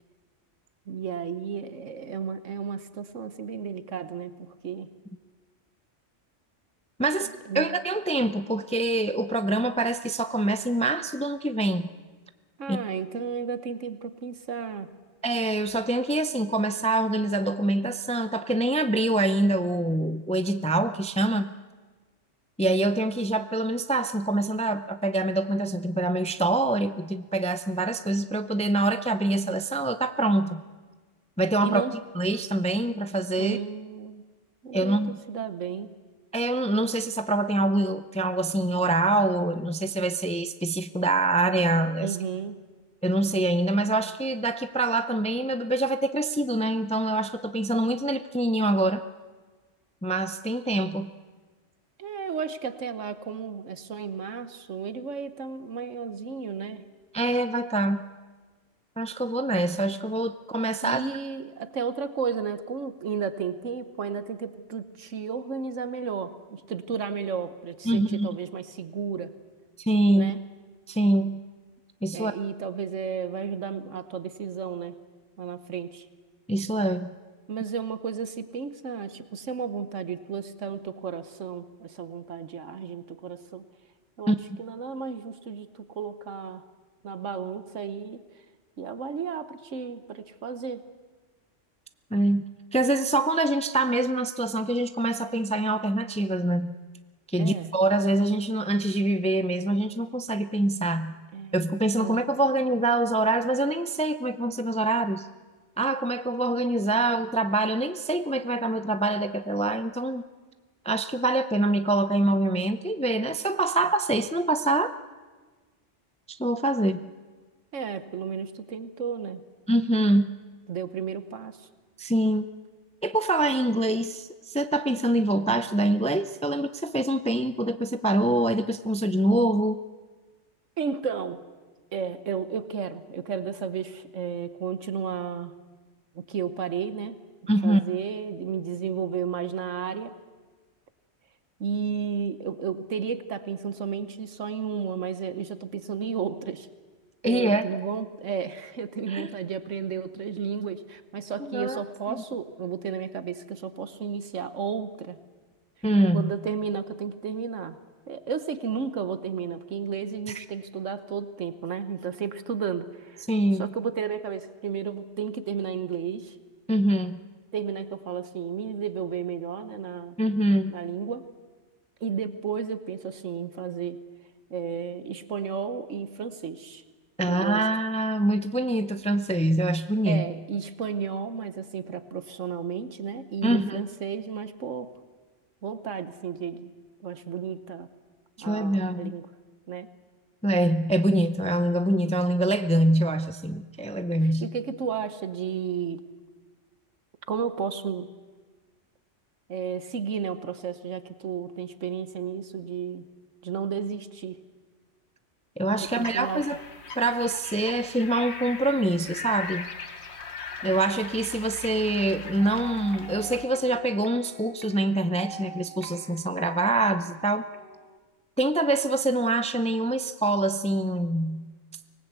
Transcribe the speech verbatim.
E aí é é uma, é uma situação assim bem delicada, né? Porque Mas assim, eu ainda tenho um tempo, porque o programa parece que só começa em março do ano que vem. ah, então ainda tem tempo para pensar. É, eu só tenho que, assim, começar a organizar documentação, tá? Porque nem abriu ainda o, o edital, que chama. E aí eu tenho que já, pelo menos, estar, assim, começando a, a pegar minha documentação. Eu tenho que pegar meu histórico, tenho que pegar, assim, várias coisas para eu poder, na hora que abrir a seleção, eu estar pronto. Vai ter uma E prova de não, inglês também para fazer. hum, Eu é, tu não, se dá bem. é, eu não sei se essa prova tem algo, tem algo assim oral, não sei se vai ser específico da área, assim, Uhum. eu não sei ainda, mas eu acho que daqui para lá também meu bebê já vai ter crescido, né? Então eu acho que eu tô pensando muito nele pequenininho agora, mas tem tempo. É, eu acho que até lá, como é só em março, ele vai estar maiorzinho, né? É, vai estar. Acho que eu vou nessa, acho que eu vou começar. E até outra coisa, né? Como ainda tem tempo, ainda tem tempo de te organizar melhor, estruturar melhor, para te sentir Uhum. talvez mais segura, Sim, né? sim, isso é, É, e talvez é, vai ajudar a tua decisão, né? Lá na frente. isso é. Mas é uma coisa a se pensar, tipo, se é uma vontade tua, se está no teu coração, essa vontade arde no teu coração, eu acho que nada mais justo de tu colocar na balança aí e avaliar para te, para te fazer. É. Porque às vezes só quando a gente está mesmo na situação que a gente começa a pensar em alternativas, né? Porque de É, fora, às vezes, a gente, não- antes de viver mesmo, a gente não consegue pensar. Eu fico pensando como é que eu vou organizar os horários, mas eu nem sei como é que vão ser meus horários. Ah, como é que eu vou organizar o trabalho? Eu nem sei como é que vai estar meu trabalho daqui até lá. Então, acho que vale a pena me colocar em movimento e ver, né? Se eu passar, passei. Se não passar, acho que eu vou fazer. é, pelo menos tu tentou, né? Uhum, Deu o primeiro passo. sim. E por falar em inglês, você está pensando em voltar a estudar inglês? Eu lembro que você fez um tempo, depois você parou, aí depois começou de novo. Então, é, eu, eu quero, eu quero dessa vez é, continuar o que eu parei, né, de Uhum, fazer, de me desenvolver mais na área. E eu, eu teria que estar pensando somente só em uma, mas é, eu já estou pensando em outras. É, e eu tenho, é. von- é, eu tenho vontade de aprender outras línguas, mas só que eu só Nossa. posso, eu botei na minha cabeça que eu só posso iniciar outra quando eu Hum, terminar o que eu tenho que terminar. É, eu sei que nunca vou terminar, porque inglês a gente tem que estudar todo tempo, né? A gente tá sempre estudando. Só que eu sim. botei na minha cabeça que primeiro eu tenho que terminar inglês, Uhum, terminar que eu falo assim, me desenvolver melhor, né, na, na uhum. língua. E depois eu penso assim em fazer é, espanhol e francês. Eu gosto. Ah, muito bonito o francês, eu acho bonito. É, espanhol, mas assim para profissionalmente, né? E Uhum, francês, mas por vontade, assim, de, eu acho bonita que a, legal. a língua, né? É, é bonito, é uma língua bonita, é uma língua elegante, eu acho assim, que é E o elegante. que que tu acha de como eu posso é, seguir, né, o processo, já que tu tem experiência nisso, de, de não desistir? Eu O acho que que a que tu melhor coisa acha? para você é firmar um compromisso, sabe? Eu acho que se você não. Eu sei que você já pegou uns cursos na internet, né? Aqueles cursos assim que são gravados e tal. Tenta ver se você não acha nenhuma escola assim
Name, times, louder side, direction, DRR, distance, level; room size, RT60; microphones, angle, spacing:
voice 1, 0.9-4.9 7.2-7.7 12.6-14.9 31.6-31.9 33.4-34.2 34.6-35.9 42.0-42.6 52.0-56.8 60.8-69.3 70.1-70.4 72.1-74.9 75.4-76.1 77.5-83.6 84.2-86.6 87.0-88.2 88.8-90.8 97.4-97.7 101.3-101.6 102.0-102.2 117.7-119.4 120.7-121.7 130.8-131.4 131.9-135.5 136.1-137.2 137.4-140.1 141.6-146.7 147.2-155.2 156.1-157.8 158.1-163.2 163.6-166.3 167.5-170.2 170.7-171.2 172.0-174.0 174.5-176.8 177.3-177.6 180.0-184.9 185.6-186.7 187.0-187.9 188.4-189.2 189.7-189.9 194.2-196.0 197.3-198.1 199.5-203.1 203.4-204.4 206.0-206.4, right 7 dB, 85° right, 12 dB, 1.4 m, -33 dB
voice 2, 7.5-11.9 12.7-12.8 15.2-21.5 22.6-30.6 31.4-31.9 32.2-33.6 34.7-35.2 36.3-42.2 43.0-49.0 50.0-51.1 57.1-58.0 59.0-61.0 67.8-68.3 69.9-70.3 70.9-71.4 72.0-72.3 76.5-77.1 84.3-84.6 92.1-92.5 92.7-96.7 97.3-101.1 101.5-105.3 105.8-110.2 110.8-114.9 116.3-117.0 119.7-120.3 122.0-122.5 123.0-129.8 137.5-137.8 147.2-147.7 149.1-149.3 151.5-151.8 155.8-156.3 163.3-163.7 166.7-167.2 170.2-170.7 177.2-180.2 183.4-183.8 188.5-189.1 190.4-194.5 205.6-206.6 207.0-209.7 210.6-217.5 218.4-221.4, right 1 dB, 10° left, 11 dB, 0.3 m, -25 dB
sound 1, 205.9-213.4, left 5 dB, 65° left, 1.5 m, -39 dB
sound 2, 212.4-218.0, right 2 dB, 50° right, 1.8 m, -45 dB
25.0 x 19.0 x 8.2 m, 1.4 s
omnidirectional pair, 1.2 m